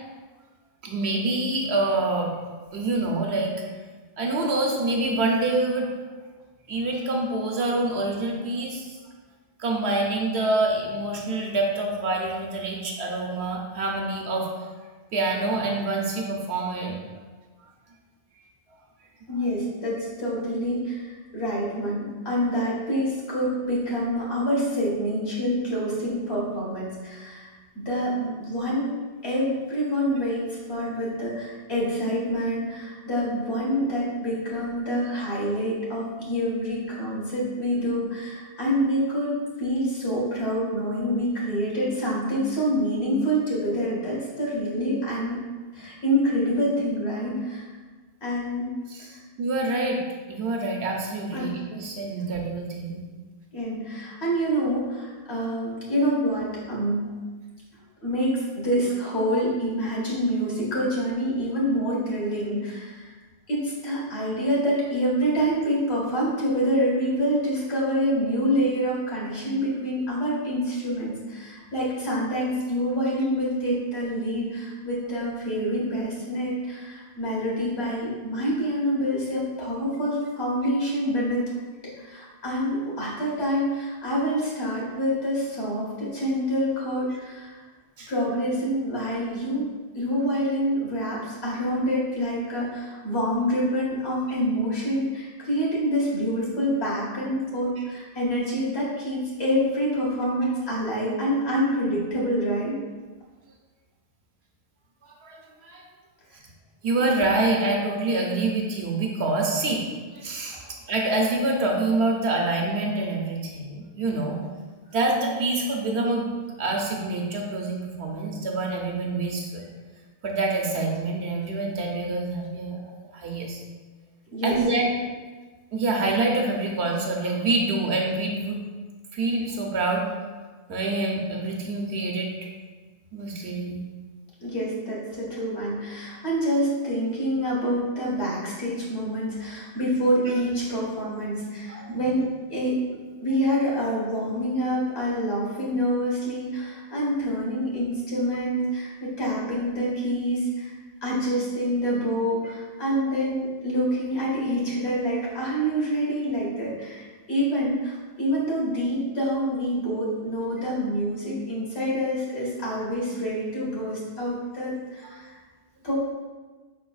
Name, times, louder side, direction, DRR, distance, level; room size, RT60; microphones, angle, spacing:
voice 1, 0.8-2.3 2.7-3.5 4.2-5.9 6.7-9.0 9.6-14.5 15.1-16.9 48.9-49.1 49.4-50.0 50.3-53.0 88.0-88.1 105.0-105.8 106.8-109.8 110.1-114.4 114.9-116.3 116.6-119.7 120.2-123.6 124.4-124.9 125.7-128.6 129.1-130.1 130.7-132.3 133.1-133.8 141.7-142.1 165.0-165.1, right 2 dB, 90° right, 0 dB, 1.0 m, -26 dB
voice 2, 19.3-27.5 27.7-28.9 29.2-45.4 45.7-47.6 48.2-48.7 51.3-51.5 53.5-57.1 58.0-63.1 63.5-81.4 82.0-87.6 88.1-89.7 89.9-102.7 124.3-124.6 134.4-142.8 143.2-150.7 151.0-165.3 165.8-165.9, equal, 85° left, -6 dB, 1.6 m, -26 dB
5.0 x 4.0 x 2.3 m, 1.3 s
omnidirectional pair, 1.1 m